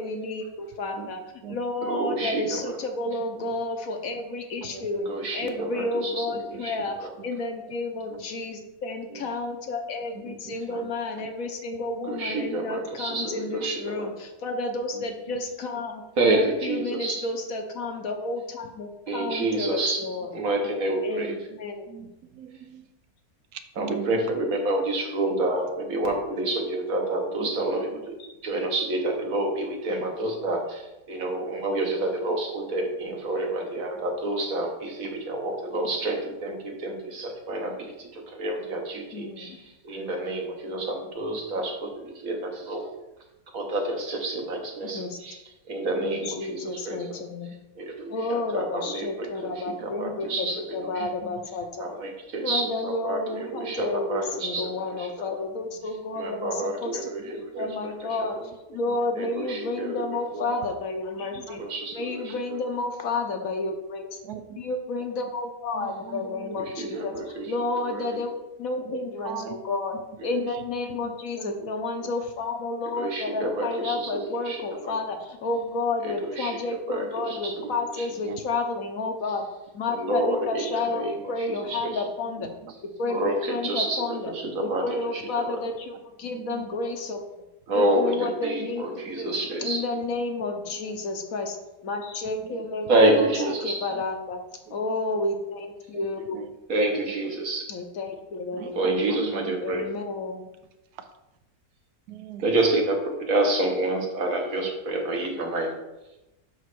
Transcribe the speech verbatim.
we need to, Father. Lord, that is suitable, oh God, for every issue, every, oh God, prayer in the name of Jesus. Encounter every single man, every single woman that comes in this room. Father, those that just come for a few minutes, those that come the whole time, encounter us, Lord. In mighty name we pray. Amen. And we pray for every member of this room that maybe one place or the other, that those that want to be able to join us today, that the Lord will be with them, and those that, you know, when we are that the Lord will put them in for wherever they are, that those that are busy with their work, the Lord strengthen them, give them this divine ability to carry out their duty in the name of Jesus. And those that are supposed to be here, that the Lord order their steps in His mercy in the name of Jesus Christ. Oh, Lord, may you bring them, oh Father, by your mercy. May you bring them, oh Father, by your grace. May you bring them, oh God, in the name of Jesus. Lord, that there will be no hindrance, oh God. In the name of Jesus, the ones, oh Father, Lord, that are tied up at work, oh Father, oh God, with project, oh God, with classes, with traveling, oh God. Makarika Shara, we pray your hand upon them. We pray your strength upon them. We pray, oh Father, that you will give them grace, oh Oh, what they need. In the name of Jesus Christ. Thank you, Jesus. Oh, we thank you. Thank you, Jesus. We thank you. For in Jesus' mighty name. Amen. Let's just take up, there's some ones that I just pray about you, my mind.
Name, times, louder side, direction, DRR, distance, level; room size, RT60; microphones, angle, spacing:
voice 1, 0.0-5.1 5.3-20.3 21.0-21.9 39.1-39.6 44.9-45.2 45.9-47.5 48.1-51.9 52.4-57.1 57.5-61.6 61.9-64.2 64.6-68.3 68.6-79.5 79.7-82.5 82.8-87.2 87.7-88.9 89.2-89.3 89.6-91.6 91.8-94.4 94.7-96.4 97.7-98.8 99.6-100.5, left 3 dB, 65° left, 5 dB, 1.2 m, -31 dB
voice 2, 1.8-2.8 5.1-6.2 6.5-6.7 7.0-7.1 12.1-14.1 16.2-17.2 19.1-20.1 20.3-21.3 23.7-28.2 28.4-39.6 39.8-42.9 43.5-45.4 45.7-47.2 47.7-51.1 51.8-54.7 55.0-55.4 56.1-58.3 59.2-60.0 60.3-60.5 61.6-62.6 66.6-67.5 67.8-68.0 70.2-70.3 72.9-74.1 74.4-75.0 76.0-78.1 79.9-82.0 83.1-84.8 85.1-85.6 87.7-89.8 92.9-93.9 96.7-97.7 98.7-99.8 102.4-105.7, right 2 dB, 65° right, 2 dB, 1.6 m, -28 dB
voice 3, 22.3-22.8 23.5-24.1 51.0-51.1 53.7-53.8 57.5-57.7 64.2-64.6 65.8-66.5 66.8-66.9 68.9-69.0 69.2-69.5 71.0-71.5 78.3-78.4 86.3-86.6 89.6-89.7 96.3-96.4 98.6-98.7 99.1-99.6 102.1-102.4, right 9 dB, 80° right, 8 dB, 1.2 m, -39 dB
8.2 x 3.1 x 6.0 m, 0.97 s
omnidirectional pair, 1.6 m